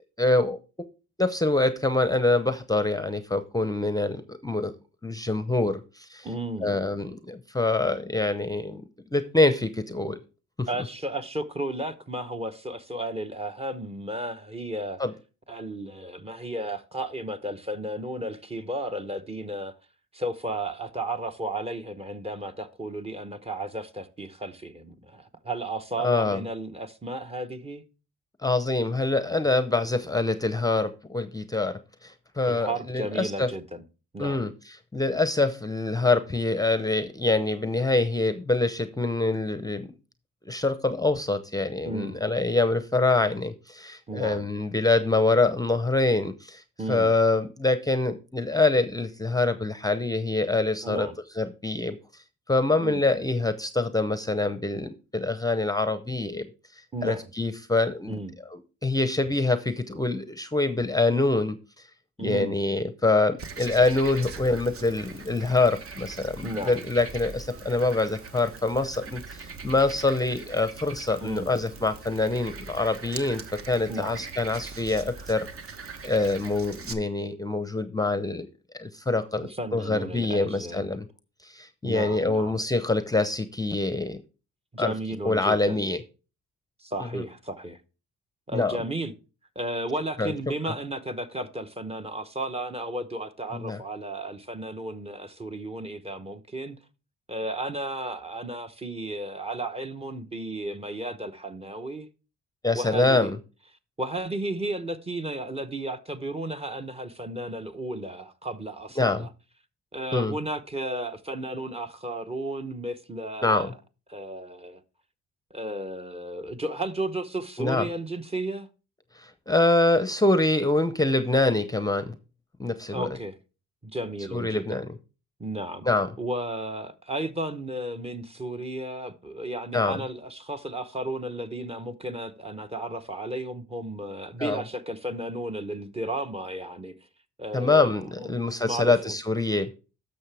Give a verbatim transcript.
آآ وبنفس الوقت كمان أنا باحضر يعني، فباكون من الم الجمهور. إمم. آمم فيعني الاتنين فيك تقول. الش الشكر لك. ما هو الس السؤال الأهم، ما هي اتفضل. ال ما هي قائمة الفنانون الكبار الذين سوف أتعرّف عليهم عندما تقول لي أنك عزفت في خلفهم؟ هل أصالة من آه، الأسماء هذه؟ عظيم. هلأ أنا باعزف آلة الهارب والجيتار، الharp جميلة فللأسف جدًا، نعم، إمم، للأسف الهارب هي آلة يعني بالنهاية هي بلشت من ال الشرق الأوسط، يعني من إمم، على أيام الفراعنة، آآ، نعم، من بلاد ما وراء النهرين. ف إمم، لكن الآلة آلة الهارب الحالية هي آلة صارت نعم، غربية، فما إمم، بنلاقيها تستخدم مثلًا بال بالأغاني العربية، عرفت نعم، كيف؟ ف إمم، هي شبيهة فيك تقول شوي بالقانون. إمم، يعني فالقانون هو مثل ال الهارب مثلًا، نعم، ل لكن للأسف أنا ما باعزف هارب، فما ص ما صار لي آآ فرصة إنه إمم، أعزف مع فنانين عربيين، فكانت نعم، عزف كان عزفي أكتر آآ مو يعني موجود مع ال الفرق ال الفنانون الغربية الأجانب، مثلًا، يعني نعم، أو نعم، الموسيقى الكلاسيكية، عرفت كيف؟ جميل جدًا، والعالمية. اهم، صحيح، صحيح. آآ نعم، جميل. آآ شكرًا، ولكن شكرًا. بما أنك ذكرت الفنانة أصالة، أنا أود التعرُّف نعم، على الفنانون السوريون إذا ممكن. آآ أنا أنا في على علمٍ بمياد الحناوي، يا وهذه سلام! وهذه هي التي ن الذي يعتبرونها أنها الفنانة الأولى قبل أصالة. نعم، آآ إمم، هناك فنانون آخرون مثل نعم، آآ آآ ج هل جورج وسوف سوري نعم. الجنسية؟ آآ سوري ويمكن لبناني كمان بنفس الوقت، أوكي، جميل سوري جدًا. لبناني. نعم، نعم، وأيضًا من سوريا ب يعني أنا نعم، الأشخاص الآخرون الذين ممكن أن أتعرّف عليهم هم بلا نعم، شك الفنانون ال الدراما يعني، آآ تمام، هم المسلسلات معروفون. السورية.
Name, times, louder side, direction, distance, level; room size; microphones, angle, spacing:
voice 1, 0.2-0.6 1.2-4.7 5.0-6.3 6.6-8.8 9.1-10.2 10.6-10.7 15.0-15.1 26.0-26.4 28.4-33.5 34.2-34.5 34.9-39.9 40.5-46.6 46.9-51.1 51.4-52.0 52.5-56.5 57.0-58.2 58.5-61.6 62.2-73.4 73.7-75.5 76.0-78.5 78.7-81.1 81.4-84.2 84.8-84.9 85.2-86.0 87.0-87.2 88.5-88.8 90.2-90.3 90.7-90.8 93.5-93.8 102.6-103.4 109.0-109.3 110.1-110.3 113.4-113.7 117.6-117.9 119.2-122.2 122.6-123.1 124.3-125.0 125.8-126.1 129.7-130.0 134.4-134.6 137.5-139.7, left 2 dB, 10° left, 0.7 m, -25 dB
voice 2, 6.2-6.7 10.7-15.0 15.5-19.7 20.1-27.8 32.4-33.8 34.1-34.4 41.8-42.2 44.1-44.4 46.8-47.1 50.8-51.2 52.8-53.0 56.9-57.2 58.1-58.3 62.2-62.6 66.4-66.8 71.2-71.6 73.9-74.2 79.4-81.0 81.8-82.6 84.7-85.8 86.8-87.8 88.5-89.1 89.5-96.8 97.3-102.1 102.7-103.3 104.0-109.3 109.9-113.7 114.1-114.8 115.5-118.7 122.9-123.3 123.8-124.8 125.4-125.9 126.2-136.9 137.4-137.9 138.2-138.4 138.7-139.1, right 1 dB, 20° right, 0.9 m, -33 dB
Frog, 63.4-76.9, right 4 dB, 50° right, 1.1 m, -41 dB
11.0 x 6.7 x 3.4 m
cardioid pair, 90°, 30 cm